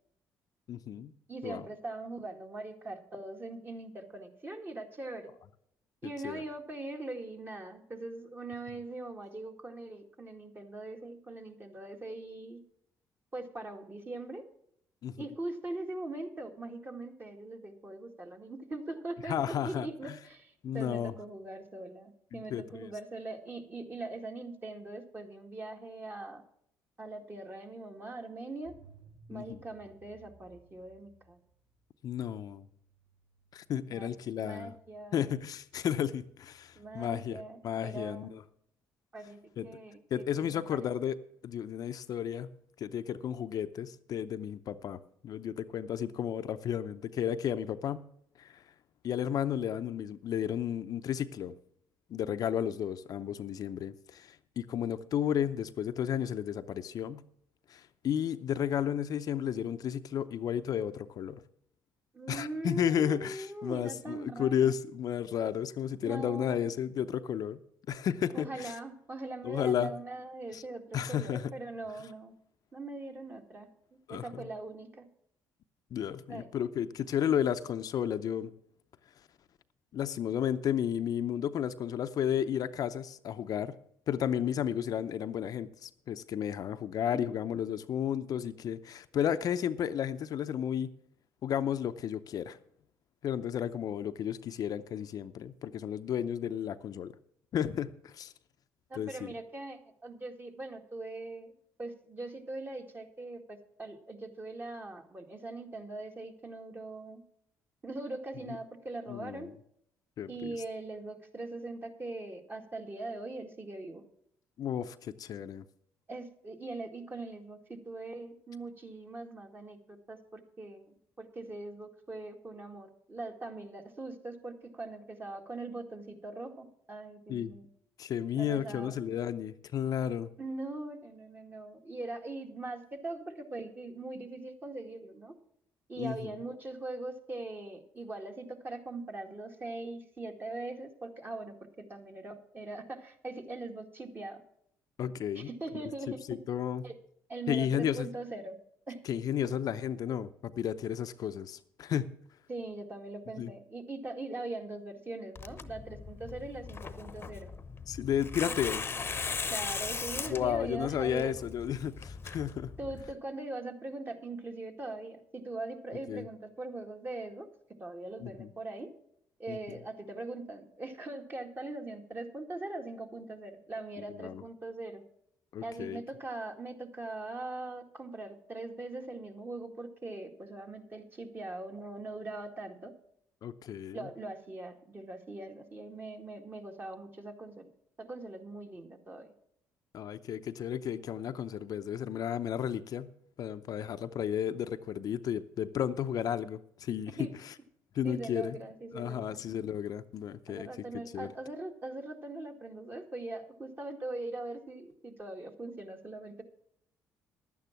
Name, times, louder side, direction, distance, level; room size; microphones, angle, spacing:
voice 1, 0.7-1.1 1.4-1.7 6.2-6.4 15.0-15.3 19.2-19.9 20.6-21.1 22.3-22.6 29.3-29.6 32.0-32.7 33.5-34.7 35.1-37.4 37.6-38.4 39.6-39.7 40.1-41.2 41.4-42.5 42.8-48.1 48.4-48.6 49.0-51.5 52.1-57.2 57.7-61.4 62.3-67.6 67.9-68.7 69.4-69.9 70.5-70.6 70.9-71.5 74.1-74.5 75.9-78.5 79.9-83.8 84.1-90.9 91.4-92.6 93.2-97.1 97.5-98.3 98.9-99.3 108.4-108.6 109.1-109.5 110.2-110.6 114.6-115.6 127.3-127.5 128.0-130.3 136.0-136.4 145.0-146.8 147.5-148.1 149.0-152.1 153.4-153.5 157.9-158.8 160.3-162.7 166.1-166.3 168.2-168.5 169.5-169.6 174.1-174.4 175.5-176.0 183.4-184.1 189.9-193.1 193.4-197.5 197.9-198.6 198.9-200.7 201.1-201.3, left 9 dB, 60° left, 0.6 m, -33 dB
voice 2, 1.3-5.3 6.0-12.6 13.3-14.4 15.2-26.4 27.0-28.7 29.3-31.4 33.9-34.1 34.4-35.3 36.8-38.3 39.1-40.8 62.1-64.7 66.0-66.7 68.3-72.3 72.7-73.7 74.1-75.1 76.3-76.5 98.9-101.5 101.8-107.2 107.8-109.5 110.3-114.0 116.1-127.7 128.3-128.9 130.4-135.3 135.9-144.4 145.4-146.4 146.8-146.9 147.3-148.6 148.9-149.0 152.5-157.5 159.5-161.3 162.8-167.5 167.8-168.9 169.4-175.0 175.6-182.9 183.9-187.7 188.0-189.3 197.2-197.3 198.0-199.4 200.5-206.4, right 2 dB, 30° right, 2.0 m, -41 dB
sound 1, 28.6-37.1, right 3 dB, 65° right, 2.0 m, -62 dB
Tearing, 155.3-163.1, left 5 dB, 35° left, 0.9 m, -39 dB
11.0 x 9.4 x 5.8 m
supercardioid pair, 70°, 7 cm